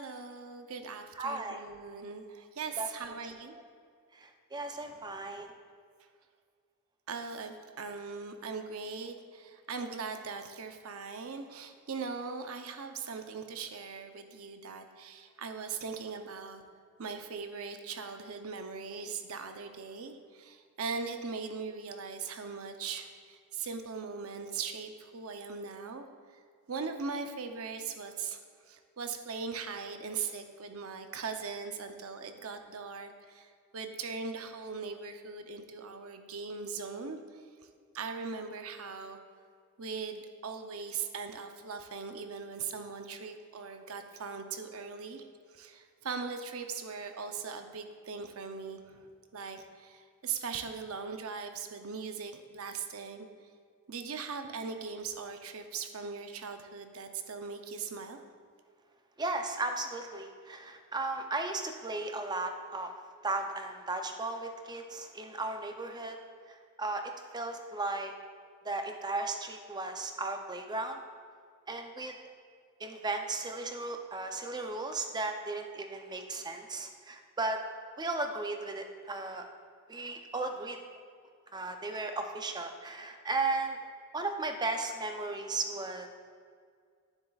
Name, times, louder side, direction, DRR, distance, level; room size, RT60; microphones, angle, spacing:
voice 1, 0.0-3.5 4.8-5.0 6.0-6.1 7.1-16.6 17.0-26.4 26.7-37.7 37.9-39.2 39.8-45.2 45.5-53.3 53.9-58.2, right 5 dB, 70° right, 6 dB, 0.6 m, -40 dB
voice 2, 1.2-1.6 2.8-3.1 3.5-3.6 4.1-5.5 59.2-62.9 63.2-66.2 66.5-68.1 68.6-71.0 71.7-72.1 72.8-77.6 78.0-79.4 79.9-80.8 81.5-83.8 84.1-86.1, right 2 dB, 20° right, 5 dB, 0.5 m, -35 dB
9.8 x 8.0 x 2.4 m, 2.1 s
head